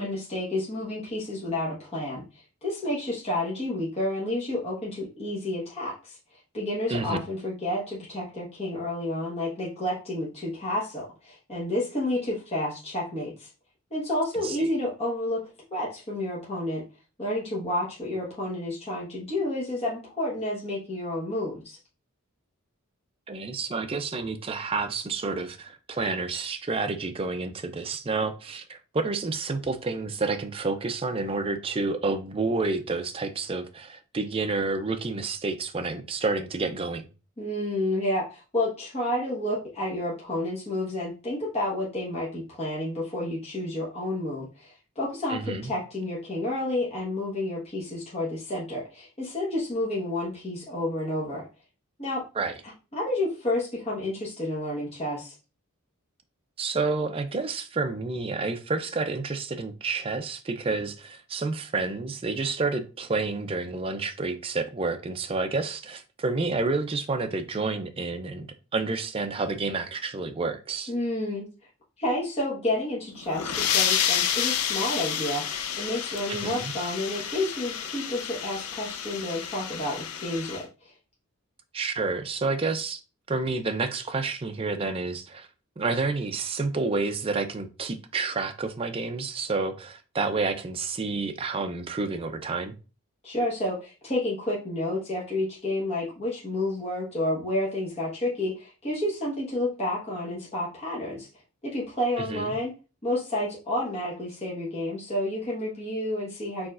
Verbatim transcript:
mistake is moving pieces without a plan. This makes your strategy weaker and leaves you open to easy attacks. Beginners Hmm. often forget to protect their king early on, like neglecting to castle, and this can lead to fast checkmates. It's I also easy see. to overlook threats from your opponent. Learning to watch what your opponent is trying to do is as important as making your own moves. Okay, so I guess I need to have some sort of plan or strategy going into this. Now, what are some simple things that I can focus on in order to avoid those types of beginner rookie mistakes when I'm starting to get going? Mm, yeah. Well, try to look at your opponent's moves and think about what they might be planning before you choose your own move. Focus on Hmm. protecting your king early and moving your pieces toward the center instead of just moving one piece over and over. Now, Right. how did you first become interested in learning chess? So I guess for me, I first got interested in chess because some friends, they just started playing during lunch breaks at work. And so I guess for me, I really just wanted to join in and understand how the game actually works. Hmm. Okay, so getting into chess with very friends is a smart idea. It makes learning more fun and it gives you people to ask questions or talk about games with. Sure. So I guess for me, the next question here then is, are there any simple ways that I can keep track of my games so that way I can see how I'm improving over time? Sure. So taking quick notes after each game, like which move worked or where things got tricky, gives you something to look back on and spot patterns. If you play Hmm. online, most sites automatically save your game, so you can review and see how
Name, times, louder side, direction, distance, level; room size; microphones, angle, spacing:
voice 1, 0.0-2.2 2.6-6.2 6.5-13.5 13.9-15.4 15.7-16.8 17.2-21.8 37.4-51.4 52.0-52.2 52.9-55.3 70.9-71.5 72.0-80.7 93.2-101.3 101.6-102.7 103.0-106.7, left 1 dB, 30° left, 1.2 m, -30 dB
voice 2, 23.3-37.1 45.3-45.7 52.4-52.5 56.6-68.5 68.7-70.9 76.3-76.7 81.7-83.0 83.3-85.5 85.8-92.8 102.2-102.5, right 3 dB, 25° right, 0.4 m, -29 dB
sound 1, 73.2-80.6, left 9 dB, 80° left, 0.5 m, -29 dB
4.8 x 4.0 x 2.5 m
head